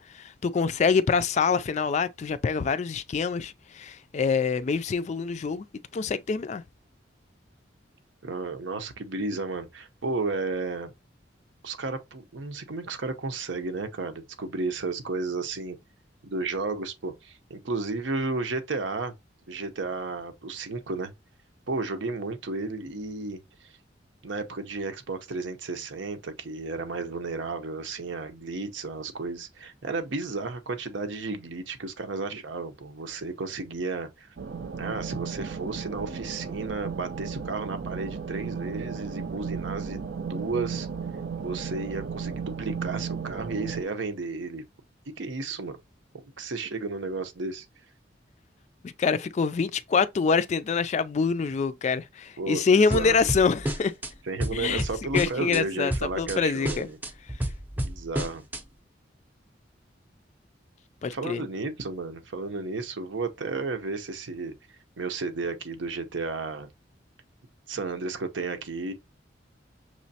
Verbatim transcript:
Tu consegue ir pra sala final lá, que tu já pega vários esquemas, é, mesmo sem evoluir no jogo, e tu consegue terminar. Ah, nossa, que brisa, mano. Pô, é. Os caras. Não sei como é que os caras conseguem, né, cara? Descobrir essas coisas assim dos jogos, pô. Inclusive o G T A. G T A, o cinco, né? Pô, eu joguei muito ele e na época de Xbox trezentos e sessenta, que era mais vulnerável, assim, a glitch, as coisas. Era bizarra a quantidade de glitch que os caras achavam, pô. Você conseguia. Ah, se você fosse na oficina, batesse o carro na parede três vezes e buzinasse duas, você ia conseguir duplicar seu carro e aí você ia vender ele. Que que é isso, mano? Como que você chega num negócio desse? Os caras ficam vinte e quatro horas tentando achar bug no jogo, cara. E Pô, sem bizarro. remuneração. Sem remuneração só Isso que eu pelo acho que é prazer de engraçado, só falar pelo que prazer, achou, cara. velho. Bizarro. Pode Falando crer. nisso, mano, falando nisso, eu vou até ver se esse meu C D aqui do G T A San Andreas que eu tenho aqui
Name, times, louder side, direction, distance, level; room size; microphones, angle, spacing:
voice 1, 0.1-5.6 5.9-6.6 48.8-53.9 54.5-54.8 55.1-56.9 61.0-61.4, left 5 dB, 40° left, 0.3 m, -25 dB
voice 2, 8.2-10.9 11.6-15.8 16.2-19.1 19.5-21.1 21.7-23.4 24.2-34.3 34.8-40.9 41.4-44.6 45.2-45.8 46.1-47.7 52.4-53.2 54.3-57.0 57.8-58.4 61.1-64.5 65.0-66.7 67.7-68.9, right 3 dB, 85° right, 0.8 m, -33 dB
sound 1, 34.4-43.8, right 6 dB, 65° right, 0.5 m, -35 dB
sound 2, 52.9-54.1 54.4-55.6 55.9-56.4 56.6-58.6, equal, 10° right, 0.6 m, -30 dB
6.3 x 3.1 x 2.7 m
head